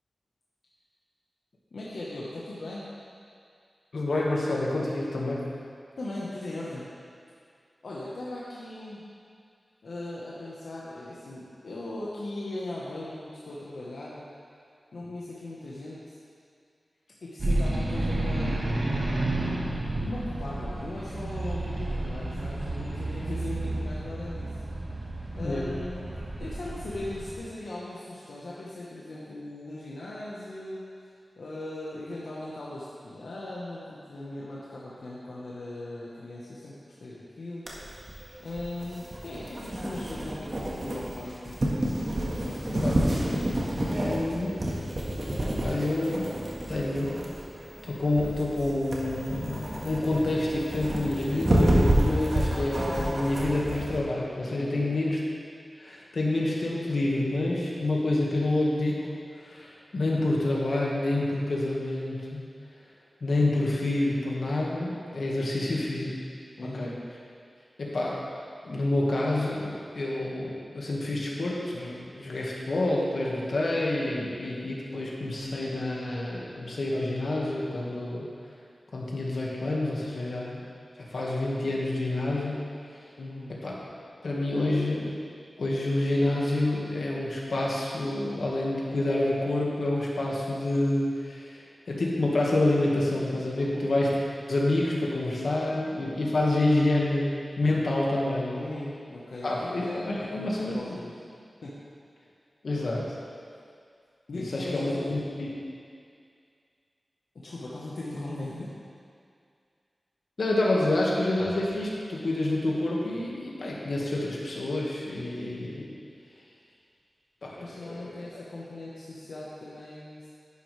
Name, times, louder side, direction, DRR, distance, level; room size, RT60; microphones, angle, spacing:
voice 1, 1.7-2.8 6.0-6.9 7.8-9.0 9.8-14.3 14.9-16.1 17.2-19.1 20.0-24.5 25.3-30.9 31.4-37.6 38.4-42.1 42.3-43.5 54.6-54.9 66.6-67.0 83.2-83.5 93.6-93.9 98.5-101.1 101.6-101.8 104.3-105.0 107.4-108.7 117.6-120.3, left 2 dB, 85° left, -7 dB, 1.3 m, -39 dB
voice 2, 3.9-5.5 25.4-25.7 42.8-43.0 44.0-44.6 45.6-46.3 46.7-47.4 47.8-55.2 55.8-59.0 59.4-62.5 63.2-66.2 66.8-66.9 67.8-68.2 68.6-78.3 78.9-80.6 81.0-82.6 83.5-83.7 84.2-85.1 85.6-94.1 94.5-97.3 97.6-98.5 99.4-100.8 102.6-103.2 104.3-105.6 110.4-115.9 117.4-118.2, left 2 dB, 70° left, -4 dB, 1.8 m, -28 dB
sound 1, 17.4-27.3, right 1 dB, 65° right, 1.9 m, -31 dB
sound 2, 37.7-54.0, right 1 dB, 40° right, 1.7 m, -29 dB
11.0 x 9.9 x 3.4 m, 2.3 s
wide cardioid pair, 105°, 0 cm